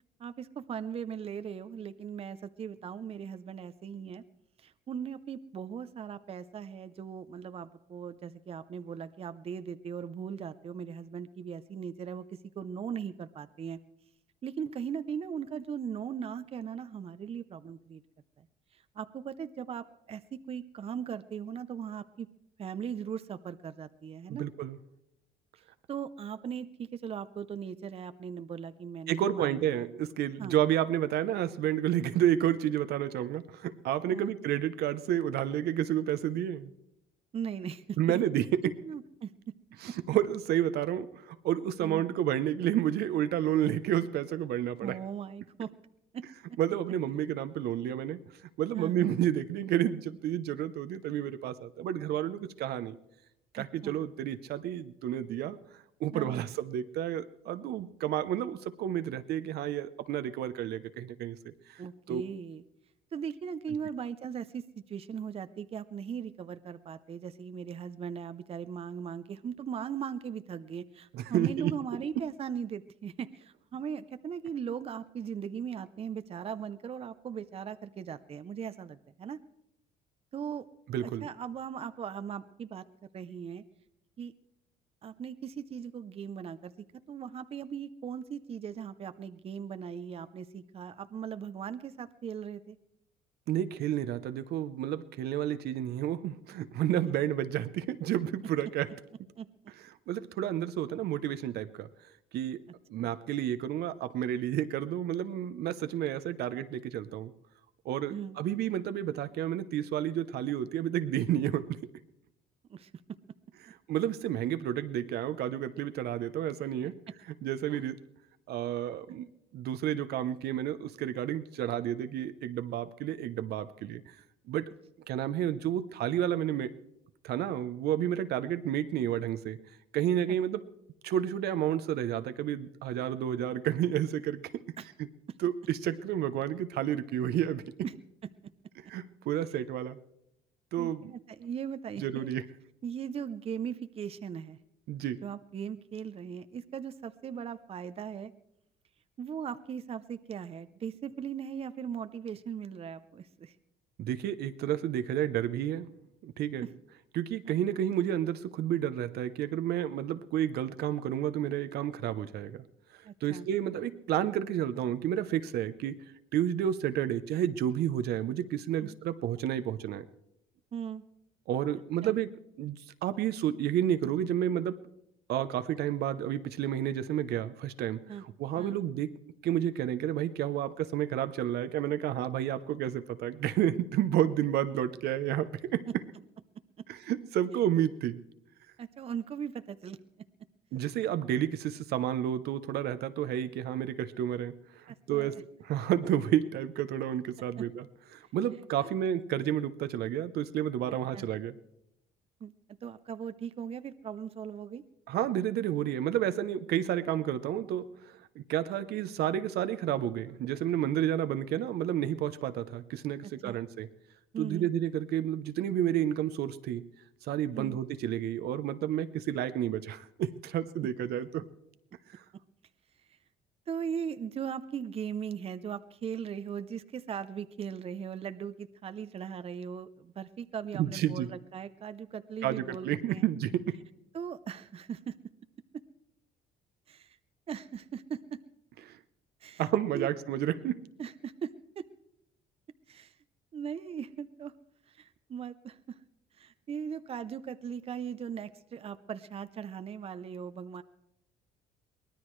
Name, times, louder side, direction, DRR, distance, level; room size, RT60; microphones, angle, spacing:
voice 1, 0.2-4.2 4.6-13.8 14.4-18.0 18.4-18.5 18.7-22.3 22.6-24.5 25.9-29.9 30.4-30.6 34.1-34.3 37.3-38.2 38.8-39.5 39.9-40.0 41.8-42.0 44.8-45.7 46.1-46.2 48.7-49.1 53.6-54.0 56.1-56.5 61.8-62.6 63.1-79.4 80.3-80.7 81.0-82.8 83.1-83.6 84.2-84.3 85.0-92.8 99.4-99.5 103.0-103.1 108.1-108.4 112.7-112.9 116.8-116.9 134.8-134.9 137.8-137.9 140.8-142.3 142.8-144.6 145.2-148.3 149.2-153.5 156.6-156.7 163.0-163.5 168.8-169.0 170.7-171.0 172.0-172.1 178.1-178.3 178.6-178.8 188.8-190.0 194.9-195.4 197.6-197.7 201.1-201.3 202.4-202.5 202.8-204.8 213.4-213.6 214.3-214.7 217.5-217.8 223.7-233.2 234.1-235.2 236.9-237.2 237.5-238.4 239.4-239.7 239.9-240.1 241.0-241.8 242.9-243.1 243.5-244.5 244.9-246.0 246.4-250.8, right 7 dB, 35° right, 11 dB, 0.6 m, -39 dB
voice 2, 24.3-24.8 29.1-36.7 38.0-38.4 39.8-45.0 46.6-48.2 48.6-52.9 53.5-55.6 56.0-61.8 62.1-62.2 71.1-71.7 80.9-81.3 93.5-98.9 100.1-101.9 102.3-102.6 102.9-107.3 107.8-111.8 113.9-116.9 117.4-118.0 118.5-119.3 119.5-124.0 124.5-124.7 125.1-126.7 127.2-129.6 129.9-130.6 131.0-134.4 135.4-137.6 138.9-140.0 140.7-141.1 142.0-142.4 144.9-145.2 154.0-155.9 156.2-156.7 157.1-162.6 163.2-166.0 166.3-170.1 171.5-172.3 172.6-174.8 175.3-178.0 178.4-179.1 179.4-185.9 186.9-188.2 190.7-195.4 195.6-197.8 198.1-201.5 205.1-207.9 208.4-213.9 214.4-216.8 217.2-221.4 222.1-222.2 230.8-231.3 232.4-233.8 238.9-239.0 239.6-240.8, right 11 dB, 70° right, 11 dB, 0.8 m, -30 dB
23.0 x 18.5 x 3.2 m, 0.82 s
cardioid pair, 110°, 17 cm